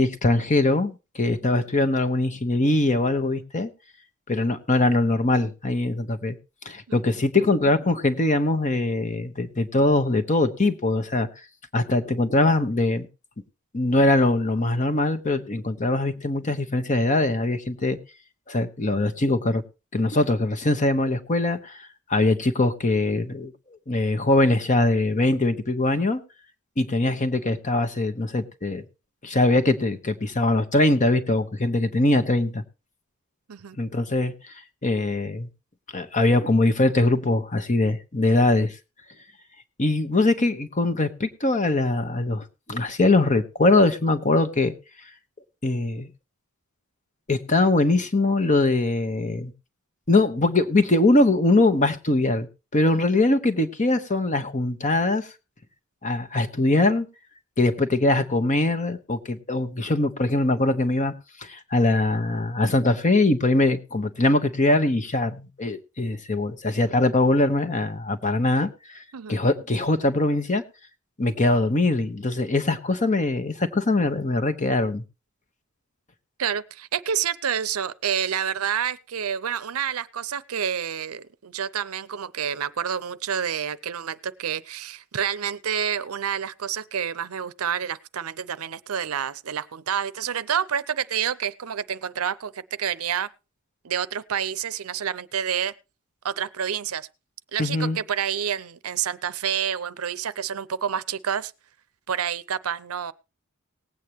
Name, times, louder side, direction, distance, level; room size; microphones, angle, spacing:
voice 1, 0.0-3.7 4.3-6.4 6.6-11.3 11.7-13.1 13.7-18.0 18.5-19.6 19.9-26.2 26.8-28.8 29.2-32.6 33.8-34.3 34.8-35.5 35.9-38.7 39.8-44.7 45.6-46.1 47.3-49.5 50.1-52.5 52.7-55.3 56.0-57.1 57.6-61.1 61.4-68.7 68.9-69.0 69.3-70.6 71.2-75.0 97.6-98.0, left 2 dB, 35° left, 1.1 m, -22 dB
voice 2, 6.9-7.2 33.5-33.8 69.1-69.4 76.4-93.3 93.8-95.7 96.2-97.1 97.5-101.5 102.1-103.1, right 8 dB, 90° right, 0.6 m, -28 dB
19.0 x 8.4 x 3.1 m
head